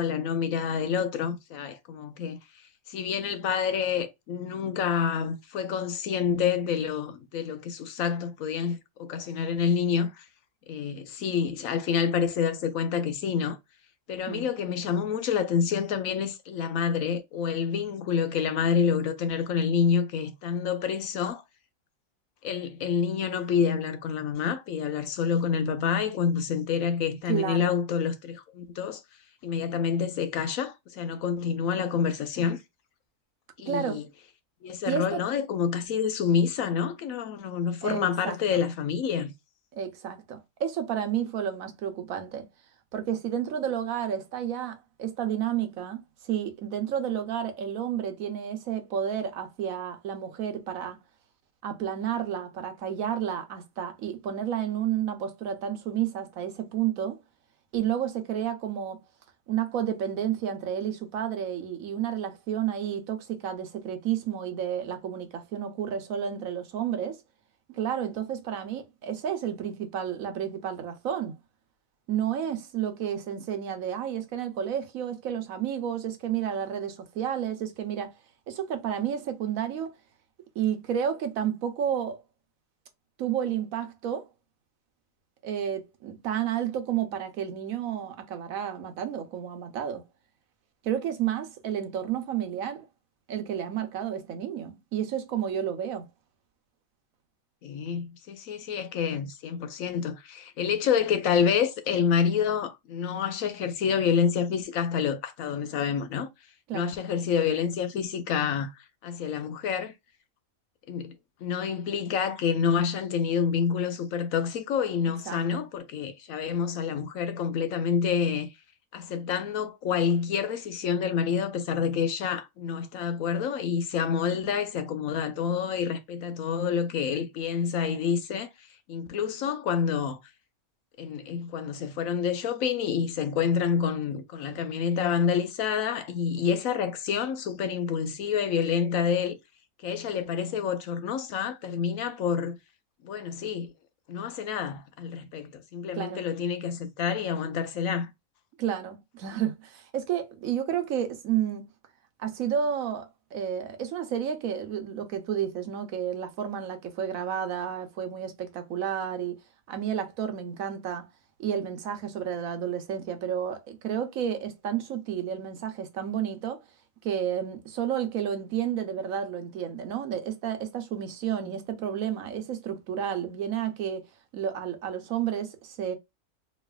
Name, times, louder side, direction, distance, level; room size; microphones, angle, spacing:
voice 1, 0.0-2.4 2.9-10.2 10.7-13.6 14.1-21.4 22.4-29.0 29.4-32.6 33.6-34.0 34.6-39.3 97.6-106.3 106.7-109.9 110.9-111.2 111.4-118.5 118.9-130.2 131.0-139.4 139.8-142.6 143.0-143.7 144.1-148.1 171.4-171.5, left 7 dB, 80° left, 1.1 m, -28 dB
voice 2, 27.3-27.7 33.7-34.0 34.9-35.2 37.8-38.6 39.7-42.5 42.9-51.0 51.6-57.2 57.7-59.0 59.5-67.2 67.7-71.4 72.1-78.1 78.5-80.0 80.5-82.2 83.2-84.3 85.4-90.0 90.8-92.9 93.3-96.1 106.7-107.0 115.3-115.6 145.9-146.2 148.6-151.6 152.2-159.4 159.7-161.1 161.4-166.6 167.0-174.1 174.3-176.0, right 9 dB, 80° right, 1.2 m, -31 dB
4.1 x 3.2 x 2.2 m
omnidirectional pair, 1.4 m